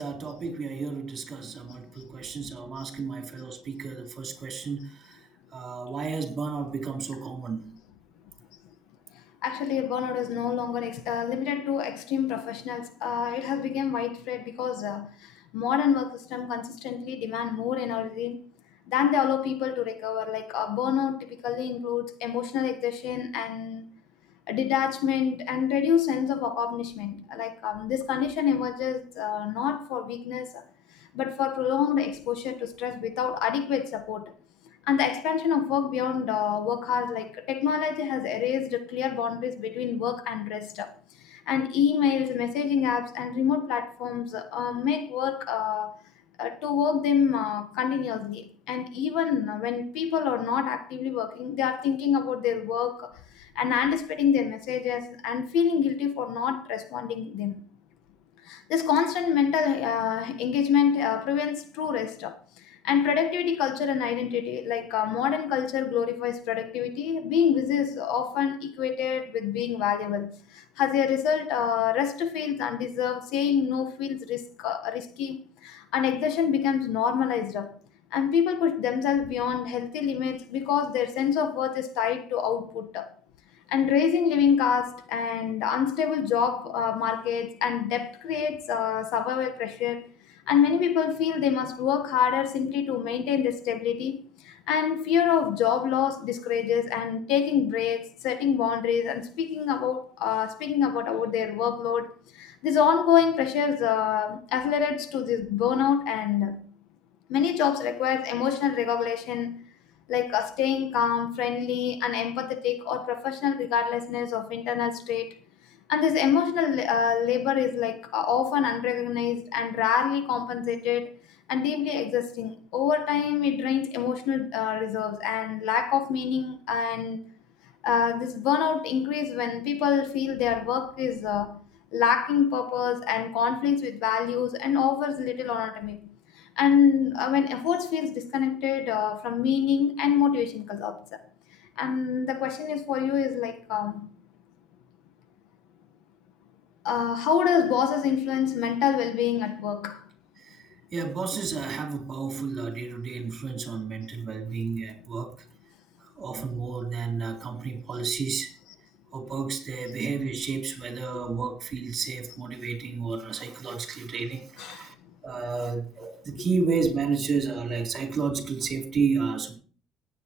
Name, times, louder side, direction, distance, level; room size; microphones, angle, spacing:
voice 1, 0.0-5.2 5.5-7.7 150.4-150.6 150.9-155.3 156.2-158.5 159.1-164.9 165.2-169.6, right 5 dB, 40° right, 3.7 m, -31 dB
voice 2, 9.4-15.1 15.5-18.4 18.9-23.8 24.5-30.6 31.1-34.3 34.9-40.9 41.3-45.9 46.4-53.1 53.5-57.6 58.5-62.4 62.8-70.4 70.8-77.8 78.1-83.1 83.7-90.1 90.5-94.2 94.4-106.7 107.3-109.6 110.1-115.3 115.9-121.1 121.5-127.2 127.8-131.6 131.9-136.1 136.6-141.0 141.8-144.1 146.8-150.1 164.6-164.9, left 8 dB, 80° left, 1.2 m, -26 dB
17.5 x 9.2 x 3.0 m
cardioid pair, 110°, 0 cm